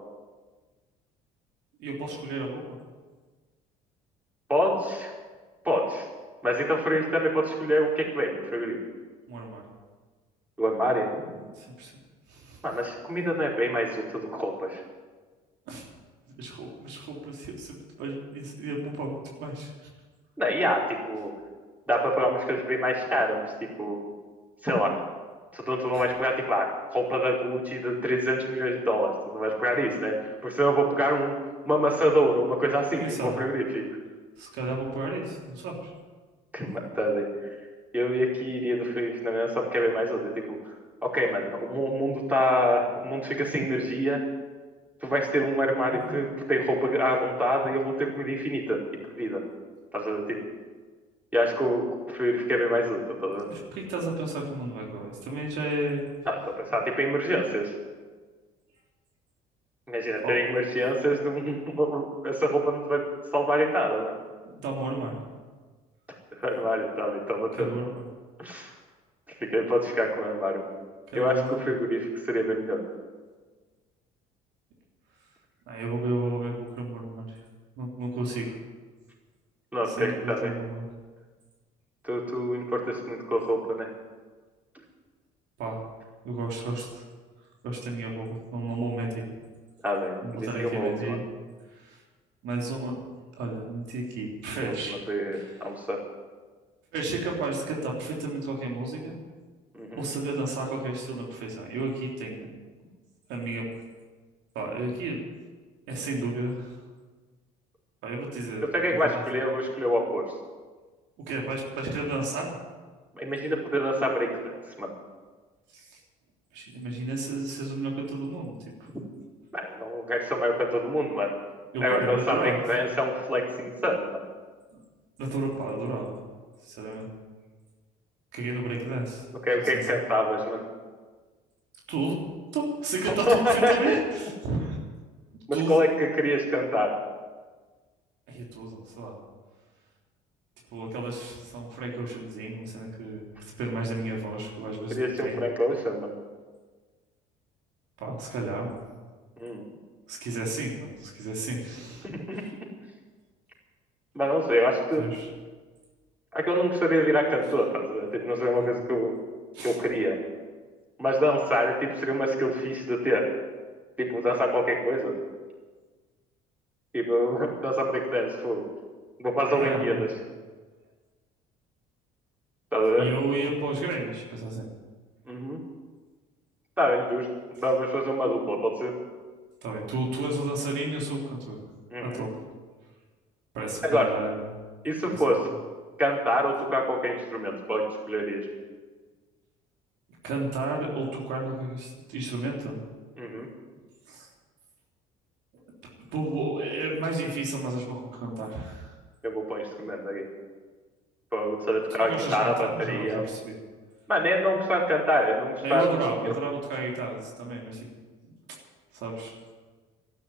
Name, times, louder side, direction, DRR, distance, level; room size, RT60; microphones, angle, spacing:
voice 1, 1.8-2.6 9.3-9.6 11.6-11.9 12.3-12.6 15.7-15.9 16.3-19.9 25.9-26.0 33.0-33.4 34.4-35.9 45.9-46.2 53.4-56.1 60.2-60.4 64.5-65.2 67.5-68.0 71.1-71.6 75.7-77.4 77.8-78.5 79.9-80.9 85.6-85.8 86.2-87.0 87.6-89.2 90.2-91.2 91.7-92.0 92.4-92.9 93.4-95.0 95.3-95.8 96.9-99.1 100.0-102.5 103.3-103.7 104.6-105.2 105.9-106.8 108.0-108.6 111.3-112.6 115.7-115.8 116.5-118.9 121.7-122.8 124.7-124.8 125.2-126.1 126.6-127.1 128.3-129.2 129.6-129.9 131.9-132.2 132.5-134.8 135.5-135.8 138.3-139.2 140.7-143.3 143.6-145.4 148.0-148.8 150.1-152.5 155.0-155.3 158.5-158.8 159.5-159.8 169.4-170.0 173.0-174.7 179.6-181.6 182.0-182.3 183.5-184.5 185.0-185.4 190.2-192.8 194.1-194.3 196.1-198.9 202.0-203.5 205.6-207.9 208.9-209.4, right 2 dB, 75° right, 0 dB, 3.4 m, -32 dB
voice 2, 4.5-5.1 5.6-6.1 6.4-8.8 10.6-11.4 12.6-14.8 20.4-21.3 21.9-24.0 24.6-24.9 25.5-31.3 31.6-33.8 36.5-37.3 37.9-40.7 41.0-44.2 45.0-49.4 49.9-50.4 51.3-53.5 56.2-57.7 59.9-63.0 63.3-64.1 66.4-67.7 68.4-68.7 69.4-70.7 71.1-72.8 79.7-80.5 82.0-83.9 89.8-91.1 94.6-96.0 99.7-100.1 108.7-110.3 113.1-114.9 119.5-121.3 121.8-124.2 129.5-130.6 133.3-134.0 135.5-136.9 144.9-146.1 149.4-149.6 152.0-152.4 154.1-155.0 156.3-159.1 159.6-160.2 161.0-163.3 164.0-165.1 166.9-168.6 169.2-170.1 172.7-173.0 175.3-175.6 176.8-178.9 181.9-182.2 183.8-184.1 184.8-185.5 186.0-188.4 193.2-193.5 199.2-200.2 201.3-203.2 204.1-205.8, equal, 10° right, -2 dB, 5.0 m, -26 dB
12.0 x 11.5 x 10.0 m, 1.4 s
supercardioid pair, 80°, 18 cm